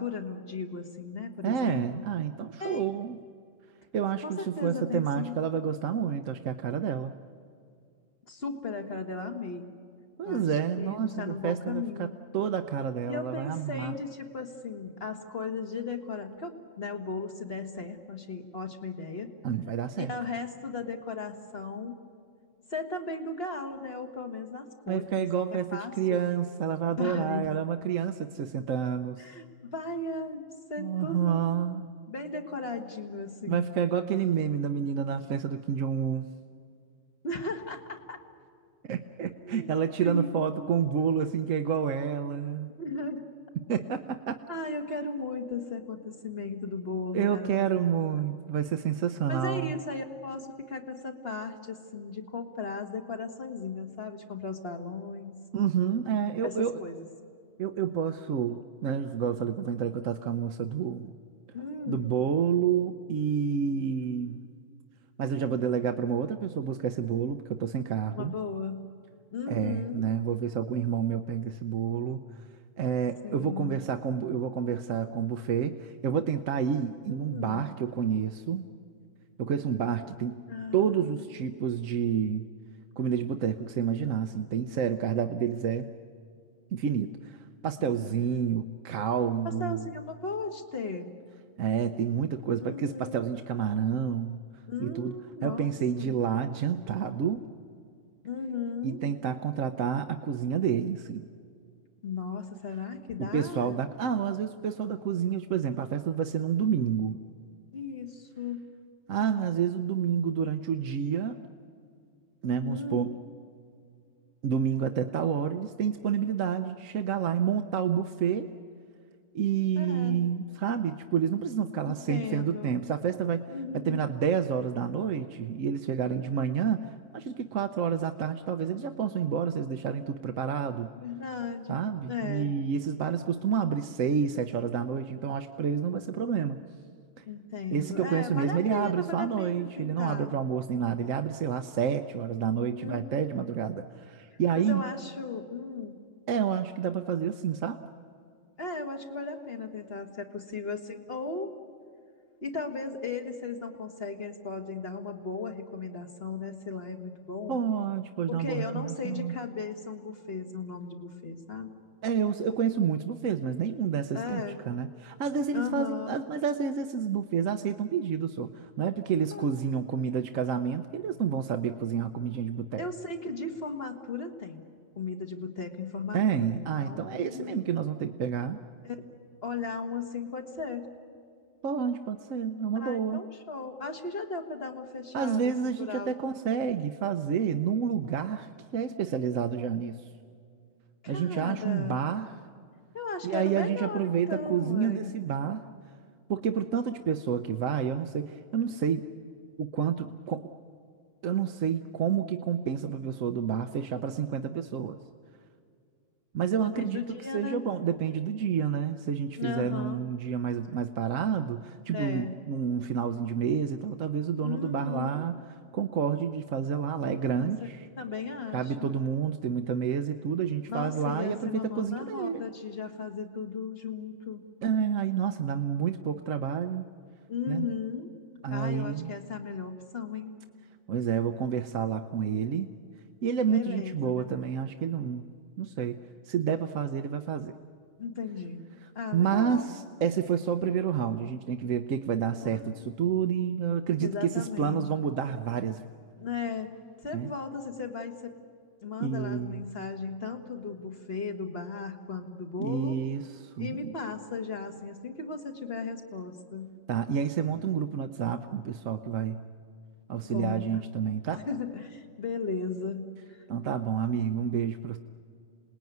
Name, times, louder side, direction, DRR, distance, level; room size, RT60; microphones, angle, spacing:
voice 1, 0.0-2.0 2.6-2.9 4.2-5.4 8.3-9.7 10.2-12.2 13.1-19.3 20.0-22.0 22.7-26.2 26.9-27.5 29.2-30.4 30.7-31.4 32.1-33.7 37.2-38.2 39.4-39.7 40.0-40.3 42.8-43.2 44.5-47.5 47.8-47.9 49.3-55.4 56.4-57.1 61.5-62.2 68.1-68.9 69.3-70.0 73.2-73.8 77.1-77.7 80.5-81.2 87.8-88.2 89.4-91.1 92.6-93.3 94.7-95.7 96.0-96.1 98.2-99.0 102.0-103.8 107.7-108.7 112.6-113.0 119.7-120.2 121.8-122.7 123.5-124.1 126.1-126.2 131.0-131.8 132.1-132.6 137.3-140.4 142.7-143.2 144.5-146.0 148.6-151.5 152.4-157.6 158.3-161.7 164.1-164.6 165.5-166.2 169.3-169.5 172.8-174.6 175.0-177.6 178.8-179.0 179.4-180.9 182.8-185.5 185.9-186.1 191.0-192.0 192.9-195.2 206.7-207.6 209.4-210.0 211.9-212.4 214.4-215.3 217.4-217.7 218.0-218.9 220.7-224.4 227.3-228.1 228.5-230.3 233.5-234.4 238.0-238.6 239.0-239.7 242.5-243.0 244.0-244.9 246.2-246.7 247.0-248.3 248.8-253.0 253.6-256.7 260.2-260.8 261.3-263.4, left 4 dB, 50° left, 5 dB, 2.1 m, -36 dB
voice 2, 1.4-3.2 3.9-7.1 10.2-13.9 19.4-20.1 24.9-29.3 30.8-31.8 33.5-36.2 38.9-42.7 43.6-44.4 47.1-49.7 55.5-56.8 57.6-61.1 61.9-64.5 65.2-68.3 69.5-72.2 72.8-78.7 79.4-80.4 80.7-82.4 83.0-85.9 86.7-87.4 87.6-89.8 91.6-94.4 94.8-95.1 95.4-97.4 98.8-101.2 103.2-107.2 109.1-111.4 112.4-113.1 114.4-118.5 119.3-123.4 123.8-130.9 131.7-136.6 137.2-137.3 137.7-144.8 146.3-147.8 157.5-159.4 162.0-172.9 176.1-178.6 181.6-183.2 185.1-190.0 191.1-192.3 193.2-195.6 196.3-199.1 199.6-200.5 201.2-205.0 206.3-207.0 207.3-215.4 215.7-217.8 218.5-222.4 224.6-226.9 227.5-227.7 228.4-229.1 230.9-232.7 233.2-235.3 235.6-236.0 236.3-237.5 239.1-245.8 247.1-247.3 249.0-249.6 252.6-253.9 256.9-259.4 260.1-261.4 263.5-265.0, right 8 dB, 80° right, 7 dB, 1.2 m, -29 dB
27.5 x 19.5 x 9.3 m, 2.3 s
omnidirectional pair, 1.3 m